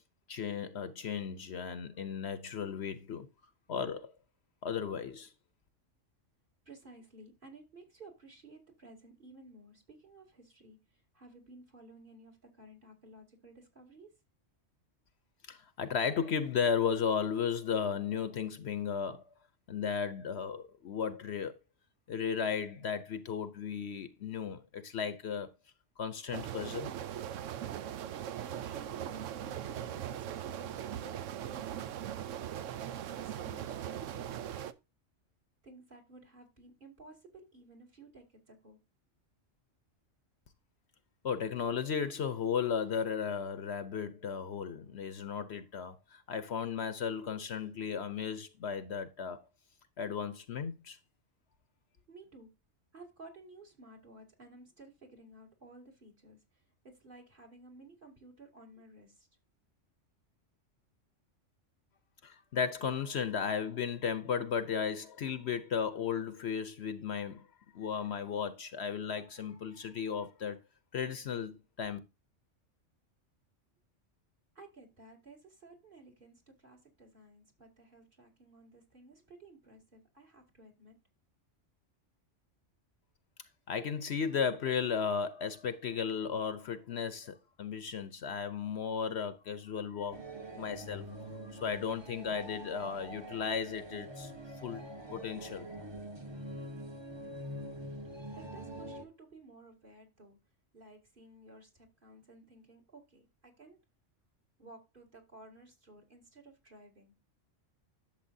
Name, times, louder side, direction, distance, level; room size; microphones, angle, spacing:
voice 1, 0.3-3.3 3.7-4.1 4.6-5.3 15.5-19.2 19.7-21.6 22.1-25.5 26.0-26.9 41.2-49.4 50.0-51.0 62.2-67.5 67.7-70.6 70.9-72.0 83.7-90.2 90.6-91.2 91.5-94.8 95.1-95.7, left 6 dB, 60° left, 1.0 m, -35 dB
voice 2, 6.6-14.1 28.5-33.9 35.6-38.8 52.1-52.5 52.9-59.3 74.5-81.0 98.3-100.4 100.7-103.8 104.6-107.1, right 2 dB, 40° right, 2.8 m, -55 dB
sound 1, 26.3-34.7, right 10 dB, 80° right, 1.0 m, -40 dB
sound 2, 90.1-99.0, right 1 dB, 25° right, 1.1 m, -45 dB
12.0 x 7.1 x 2.7 m
omnidirectional pair, 1.3 m